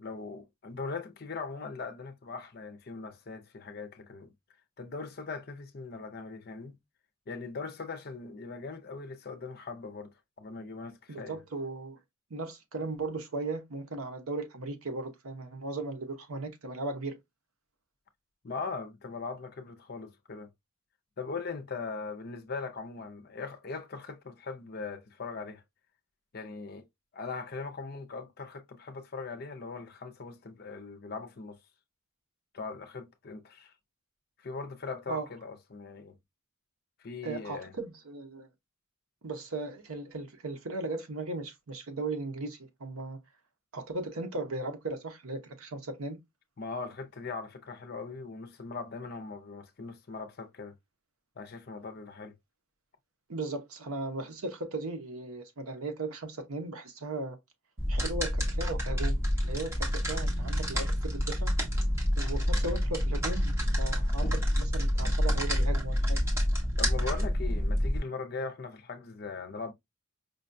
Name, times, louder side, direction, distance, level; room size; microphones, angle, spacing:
voice 1, 0.0-4.3 4.8-6.8 7.3-10.1 10.4-11.4 18.4-20.5 21.2-25.6 26.3-26.8 27.1-31.6 32.5-33.7 34.4-36.1 37.0-37.7 46.6-50.7 51.4-52.3 66.8-69.7, left 4 dB, 45° left, 0.5 m, -40 dB
voice 2, 11.1-12.0 12.3-17.2 35.1-35.3 37.2-38.5 39.2-43.2 43.7-46.2 53.3-57.4 57.9-61.5 62.1-66.2, right 2 dB, 90° right, 0.9 m, -37 dB
sound 1, 57.8-68.0, equal, 15° right, 0.9 m, -28 dB
5.0 x 2.2 x 2.6 m
head